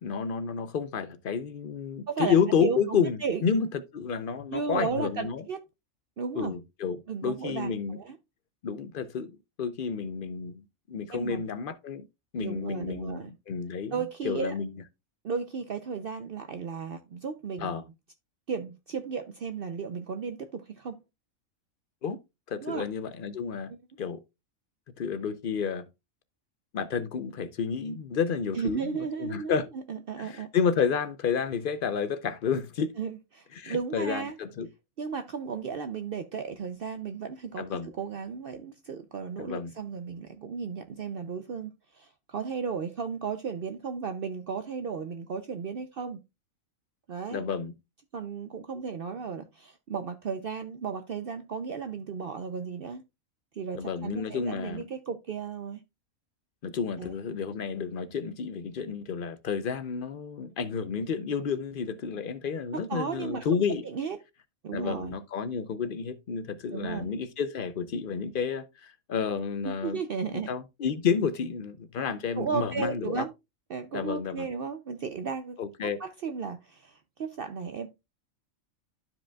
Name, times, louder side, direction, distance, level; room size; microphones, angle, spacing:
voice 1, 0.0-5.4 6.3-8.0 8.6-12.1 12.3-13.9 14.2-14.7 17.6-17.8 22.0-22.2 22.5-24.2 25.0-25.9 26.7-29.7 30.2-32.9 33.6-34.7 37.6-37.9 39.4-39.7 47.3-47.7 53.7-54.9 56.6-63.9 64.7-70.0 70.3-73.3 73.9-74.5 75.6-76.0, left 6 dB, 55° left, 0.6 m, -30 dB
voice 2, 2.1-2.8 3.2-3.4 4.5-5.6 6.2-6.5 7.1-8.2 11.1-11.4 12.4-13.3 13.9-14.6 15.2-17.8 18.5-21.0 22.6-22.9 28.5-30.5 33.0-34.4 35.0-46.2 47.1-47.4 48.1-53.0 53.5-55.8 57.0-57.1 62.7-64.2 64.6-65.2 66.7-67.1 69.6-70.5 72.4-73.3 73.7-77.9, right 5 dB, 60° right, 0.6 m, -34 dB
12.5 x 5.0 x 2.2 m
omnidirectional pair, 1.4 m